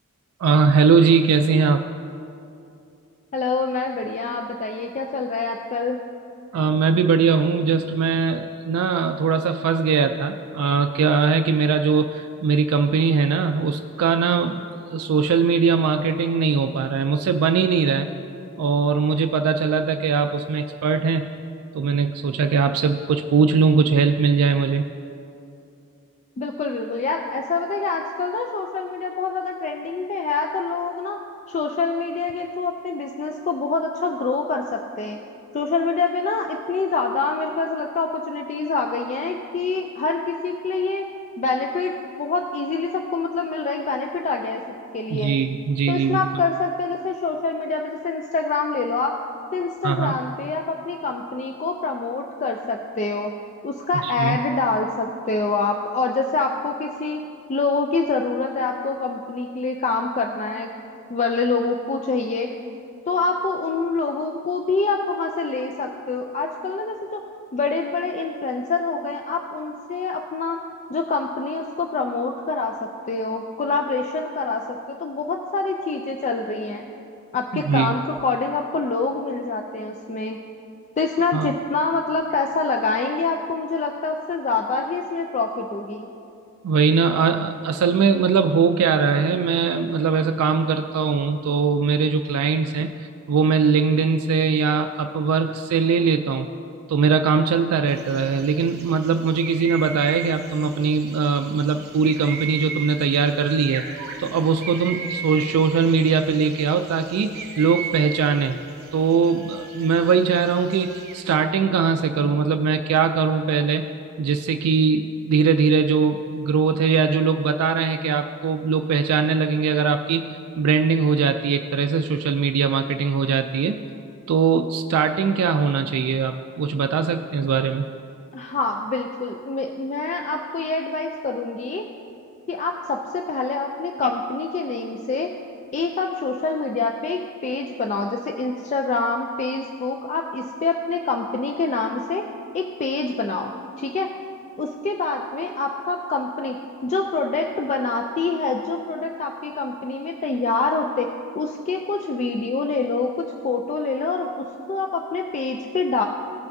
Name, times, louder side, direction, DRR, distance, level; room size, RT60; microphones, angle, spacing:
voice 1, 0.4-1.8 6.5-14.6 14.9-18.1 18.6-21.3 21.7-24.8 45.1-46.2 49.8-50.2 54.0-54.4 77.5-77.9 81.3-81.5 86.6-96.5 96.9-103.8 104.2-108.6 108.9-113.9 114.2-123.8 124.3-127.8, right 5 dB, 70° right, 7 dB, 0.3 m, -21 dB
voice 2, 3.3-6.0 26.4-31.2 31.5-35.2 35.5-41.1 41.4-41.9 42.2-44.6 44.9-45.3 45.9-49.1 49.5-53.3 53.6-57.2 57.5-60.7 61.1-62.5 63.1-67.2 67.5-70.6 70.9-72.7 73.1-74.6 74.9-76.8 77.3-80.4 81.0-86.1 128.3-131.8 132.5-135.3 135.7-142.2 142.5-144.1 144.6-146.6 146.8-156.0, left 4 dB, 30° left, 3 dB, 0.3 m, -25 dB
sound 1, 97.9-111.2, right 6 dB, 45° right, 1.0 m, -36 dB
15.5 x 5.7 x 2.6 m, 2.6 s
head